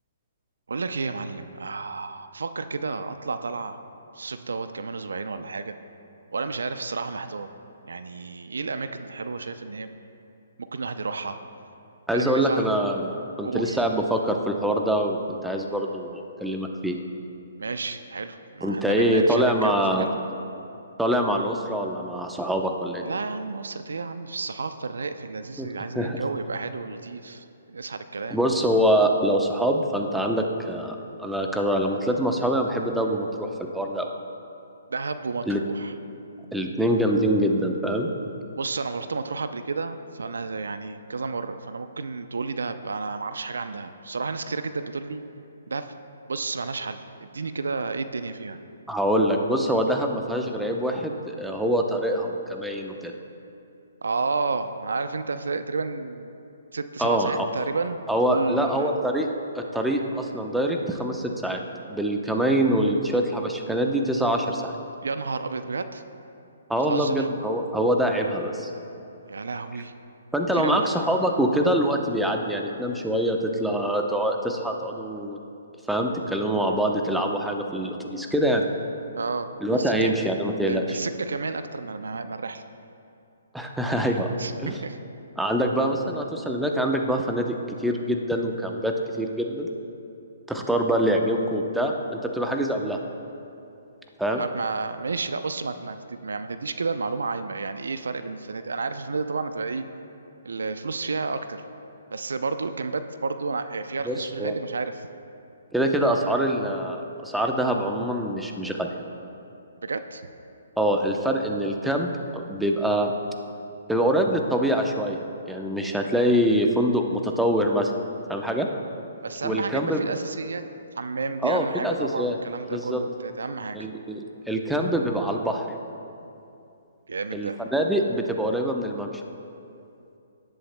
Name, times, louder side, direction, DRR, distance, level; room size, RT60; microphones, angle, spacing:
voice 1, 0.7-3.8 4.1-5.7 6.3-7.5 7.8-9.9 10.7-11.4 12.1-12.7 13.4-13.8 17.6-20.2 23.0-28.4 34.9-35.9 38.5-45.2 45.7-46.0 46.3-48.6 54.0-56.4 56.7-58.0 58.3-59.0 62.4-62.6 65.0-66.0 66.8-67.3 69.3-69.9 70.6-70.9 79.1-80.1 80.7-82.6 84.4-85.0 94.4-99.8 100.4-101.6 102.1-105.1 109.8-110.2 119.2-120.6 121.0-123.9 127.1-127.6, right 4 dB, 75° right, 10 dB, 0.5 m, -31 dB
voice 2, 12.1-17.0 18.6-20.1 21.0-23.1 25.6-25.7 25.9-26.2 28.3-34.1 35.5-35.6 36.5-38.1 48.9-53.1 57.0-57.5 58.1-59.3 59.5-61.6 61.9-64.7 66.7-68.7 70.3-75.4 75.9-78.6 79.6-80.8 83.5-84.3 84.6-84.8 85.4-87.6 87.8-89.7 90.5-93.0 94.2-94.4 104.0-104.5 105.7-108.9 110.8-113.1 113.9-115.2 115.5-117.9 118.3-118.7 119.4-120.0 121.4-122.4 122.7-123.0 123.7-125.7 127.3-129.1, equal, 5° right, 2 dB, 0.8 m, -24 dB
17.5 x 11.0 x 2.2 m, 2.7 s
hypercardioid pair, 135°, 0 cm